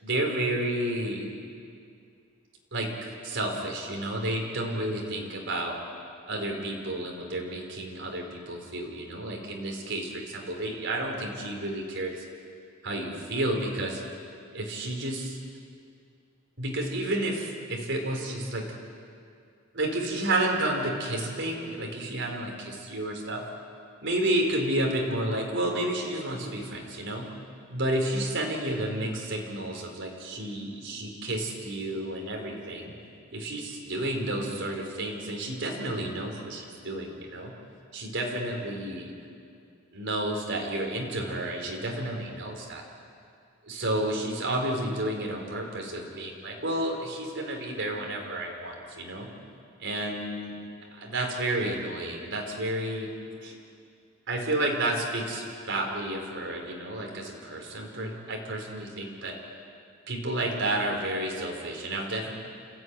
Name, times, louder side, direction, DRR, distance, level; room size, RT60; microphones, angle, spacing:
voice 1, 0.0-1.3 2.7-5.8 6.3-12.1 12.8-14.0 14.5-15.4 16.6-18.7 19.7-23.4 24.0-27.3 27.7-32.9 33.3-37.5 37.9-39.1 39.9-42.8 43.6-49.3 49.8-50.5 51.0-53.1 53.4-53.6 54.3-59.4 60.1-62.4, right 1 dB, 60° right, 1 dB, 4.4 m, -31 dB
29.0 x 14.5 x 9.6 m, 2.4 s
head